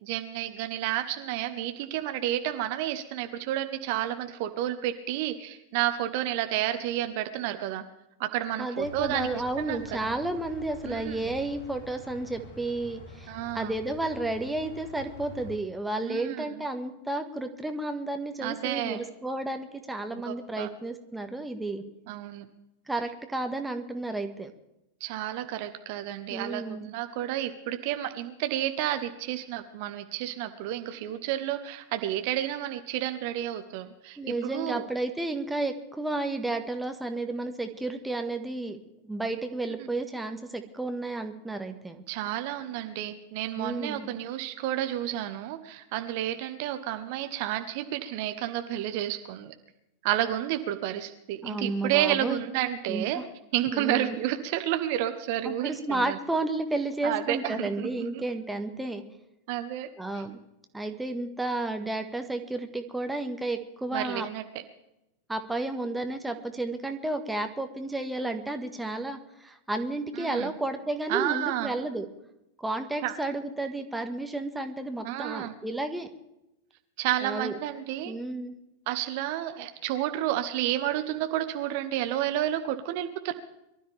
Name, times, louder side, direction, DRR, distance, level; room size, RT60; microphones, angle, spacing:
voice 1, 0.0-7.8 8.2-9.3 9.6-10.1 10.8-11.3 13.3-13.8 16.0-16.6 18.4-19.0 20.2-20.7 22.1-22.5 25.0-34.8 42.1-49.5 50.0-53.2 53.5-56.2 57.0-58.2 59.5-59.9 60.1-60.3 63.9-64.4 70.1-70.6 71.1-71.8 73.0-73.1 75.0-75.6 77.0-78.1 78.9-83.3, right 13 dB, 50° right, 9 dB, 1.1 m, -31 dB
voice 2, 8.6-21.8 22.9-24.5 26.3-26.8 34.2-38.8 39.0-42.0 43.6-44.1 51.4-52.4 52.9-53.2 53.7-54.1 55.4-59.0 60.0-60.4 60.7-64.3 65.3-72.1 72.6-76.1 77.2-77.6 78.0-78.5, right 2 dB, 5° right, 6 dB, 1.6 m, -32 dB
sound 1, 8.8-15.6, left 4 dB, 65° left, 5.0 m, -46 dB
23.0 x 13.0 x 3.5 m, 0.89 s
figure-of-eight pair, 90°, 0 cm